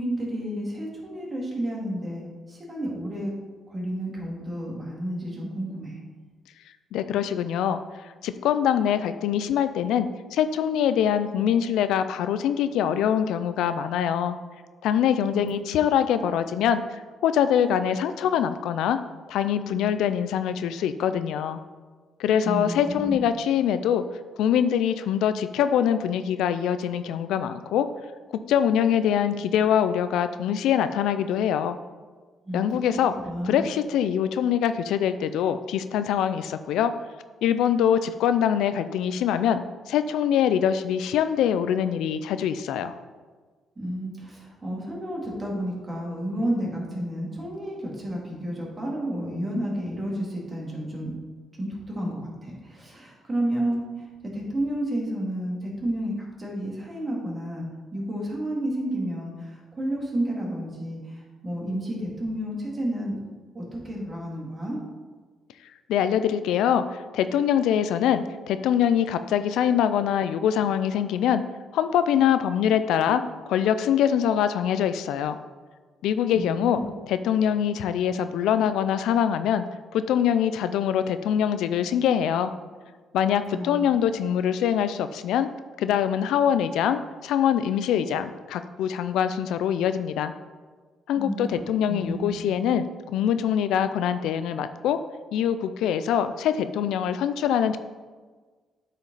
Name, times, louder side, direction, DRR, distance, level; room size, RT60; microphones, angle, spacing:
voice 1, 0.0-3.3 3.7-6.0 15.2-15.5 16.2-16.3 22.4-23.2 32.5-33.0 33.3-33.7 43.8-51.1 51.6-54.1 54.3-57.6 57.9-63.2 63.5-64.8 76.3-76.8 83.5-83.8 91.2-92.4, right 1 dB, 30° right, -2 dB, 2.3 m, -31 dB
voice 2, 6.9-7.8 8.2-14.4 14.8-16.8 17.2-19.0 19.3-21.6 22.2-24.0 24.4-27.9 28.5-31.8 32.5-33.1 33.5-36.9 37.4-42.9 65.9-71.4 71.7-75.4 76.0-76.8 77.1-79.6 79.9-82.5 83.1-85.5 85.8-90.3 91.1-95.0 95.3-97.8, left 9 dB, 85° left, 11 dB, 0.4 m, -24 dB
8.5 x 5.0 x 4.0 m, 1.4 s
cardioid pair, 90°, 0 cm